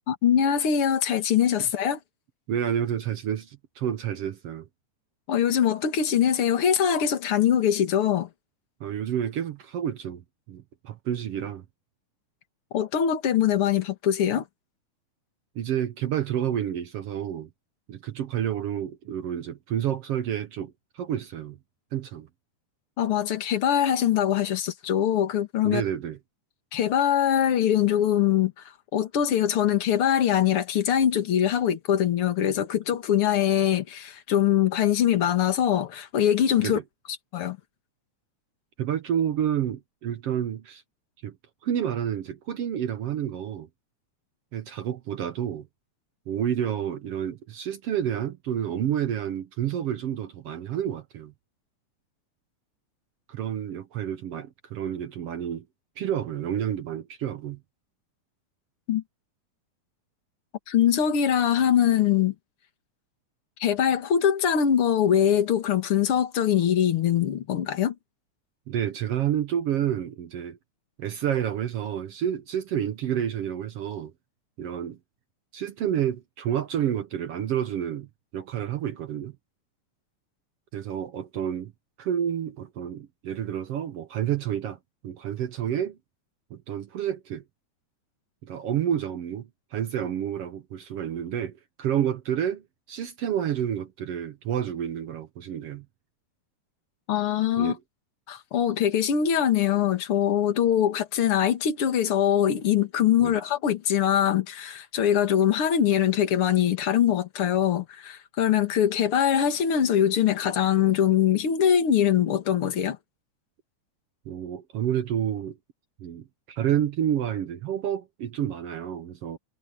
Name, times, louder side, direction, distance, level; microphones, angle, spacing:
voice 1, 0.1-2.0 5.3-8.3 12.7-14.4 23.0-25.8 26.7-28.5 28.9-36.8 37.3-37.6 58.9-59.0 60.7-62.3 63.6-67.9 97.1-97.7 98.3-113.0, left 9 dB, 50° left, 2.5 m, -23 dB
voice 2, 2.5-4.7 8.8-10.2 10.5-11.6 15.5-17.5 17.9-21.6 21.9-22.3 25.6-26.2 36.6-36.8 38.8-40.8 41.2-41.3 41.6-43.7 44.5-45.7 46.3-51.3 53.3-55.6 56.0-57.6 68.7-70.6 71.0-74.1 74.6-75.0 75.5-78.1 78.3-79.3 80.7-81.7 82.0-84.8 85.0-86.0 86.5-87.4 88.4-95.8 97.6-97.8 103.2-103.3 114.3-115.6 116.0-119.4, right 10 dB, 65° right, 1.7 m, -29 dB
omnidirectional pair, 3.5 m